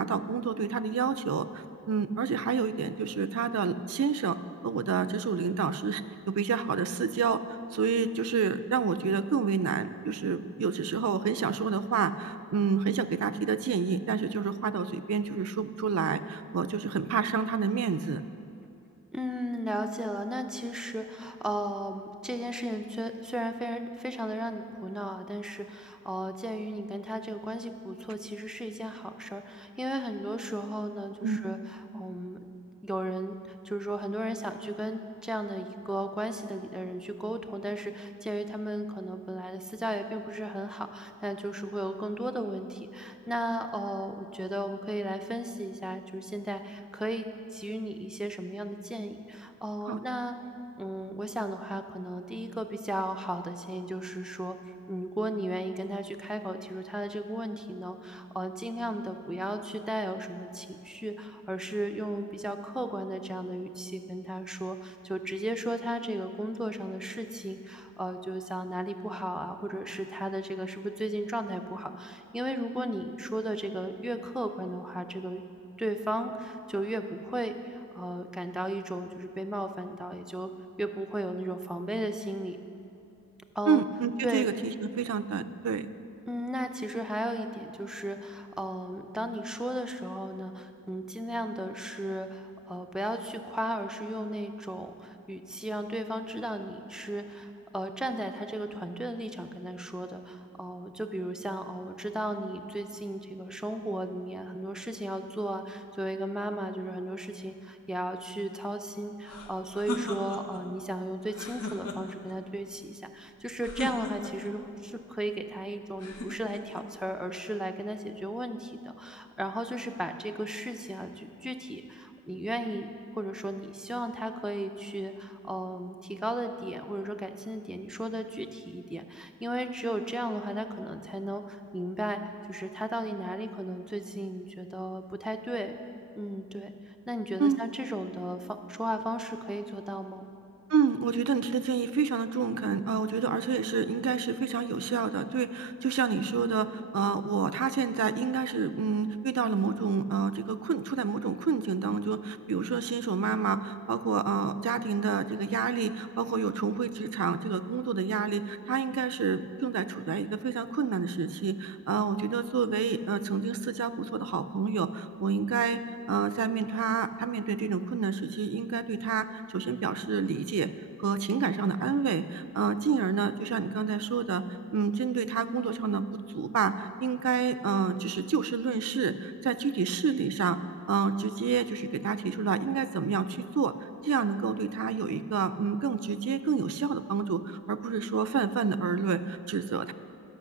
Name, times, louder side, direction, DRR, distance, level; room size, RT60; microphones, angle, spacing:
voice 1, 0.0-4.4 4.6-6.0 6.3-7.4 7.7-18.2 31.2-31.4 49.9-50.0 83.7-85.9 137.4-137.6 140.7-165.8 166.1-170.7 171.0-174.4 174.7-180.6 180.9-183.7 184.0-189.9, right 6 dB, 75° right, 12 dB, 0.4 m, -29 dB
voice 2, 19.1-31.6 31.9-32.4 32.8-47.3 47.5-50.4 50.8-54.6 54.9-75.4 75.8-80.5 80.8-82.6 83.6-83.8 84.2-84.5 86.3-132.2 132.5-135.7 136.2-136.7 137.1-140.3, right 1 dB, 5° right, 5 dB, 0.5 m, -35 dB
sound 1, 109.3-110.6 111.3-112.3 113.6-114.5 116.0-116.9, left 2 dB, 80° left, 0.9 m, -37 dB
12.5 x 5.8 x 6.9 m, 2.7 s
head